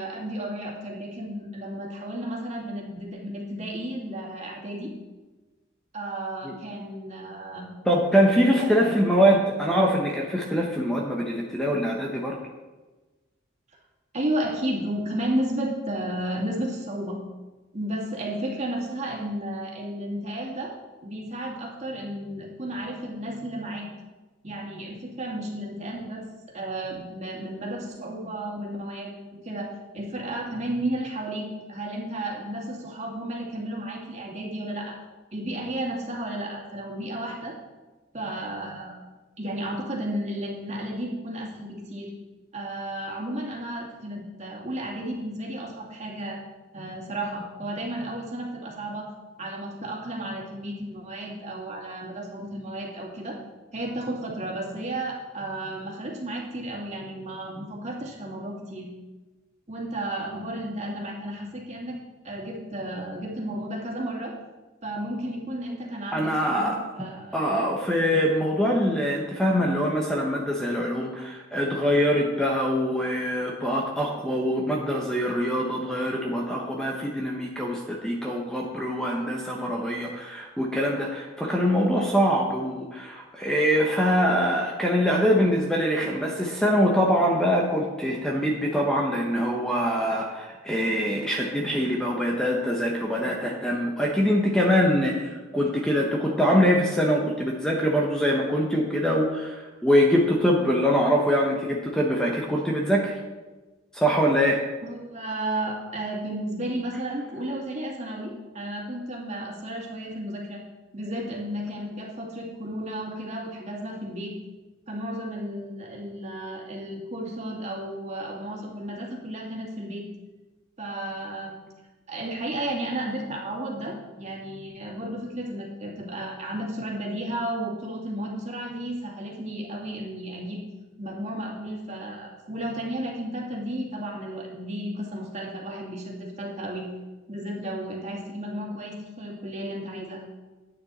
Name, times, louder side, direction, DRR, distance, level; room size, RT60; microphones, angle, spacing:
voice 1, 0.0-4.9 5.9-7.7 8.6-9.0 14.1-17.2 17.7-23.9 24.4-26.3 26.5-35.0 35.3-37.6 38.1-39.0 39.4-42.1 42.5-46.4 46.7-49.1 49.4-53.4 53.7-58.9 59.7-62.0 62.2-64.4 64.8-67.4 104.8-110.6 110.9-114.4 114.9-120.0 120.8-121.6 122.1-130.6 131.0-136.9 137.3-140.2, right 1 dB, 35° right, -2 dB, 2.3 m, -33 dB
voice 2, 7.9-12.4 66.1-67.1 67.3-103.2 103.9-104.6, equal, 5° left, -1 dB, 1.0 m, -24 dB
9.6 x 9.5 x 4.2 m, 1.2 s
head